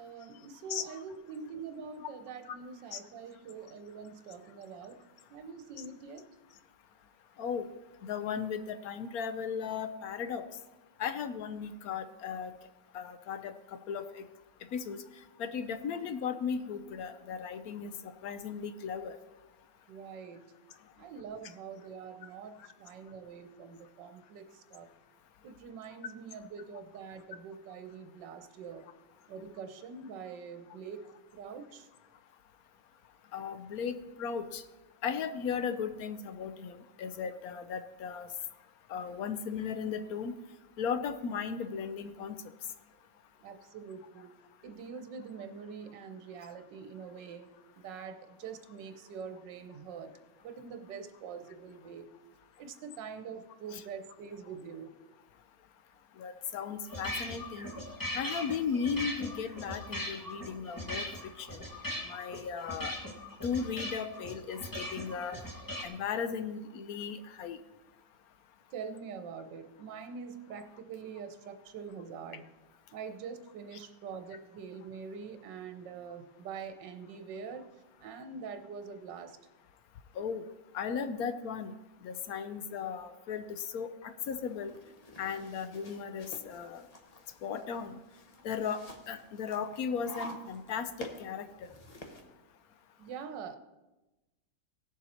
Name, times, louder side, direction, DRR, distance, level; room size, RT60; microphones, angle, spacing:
voice 1, 0.0-5.0 5.3-6.2 19.9-20.4 21.0-24.9 25.4-28.8 29.3-31.9 43.4-44.3 44.6-47.5 47.8-50.1 50.4-52.1 52.6-54.9 68.7-72.5 72.9-77.7 78.0-79.4 93.0-93.6, right 6 dB, 75° right, 8 dB, 1.5 m, -44 dB
voice 2, 8.0-10.4 11.0-12.5 12.9-13.5 13.9-14.2 14.7-15.0 15.4-17.9 18.2-19.1 33.3-34.6 35.0-38.3 38.9-40.3 40.8-42.3 53.7-53.8 56.2-57.7 58.1-61.1 61.4-61.6 62.1-62.9 63.4-65.4 65.8-67.6 80.2-80.4 80.7-81.7 82.0-84.7 85.2-86.8 87.4-88.0 88.4-88.8 89.1-90.9 91.2-91.4, left 6 dB, 65° left, 10 dB, 1.0 m, -36 dB
sound 1, 56.9-65.8, left 1 dB, 10° left, 1.3 m, -40 dB
sound 2, 84.5-92.2, left 1 dB, 25° left, 0.9 m, -49 dB
16.5 x 6.9 x 4.3 m, 1.1 s
omnidirectional pair, 1.9 m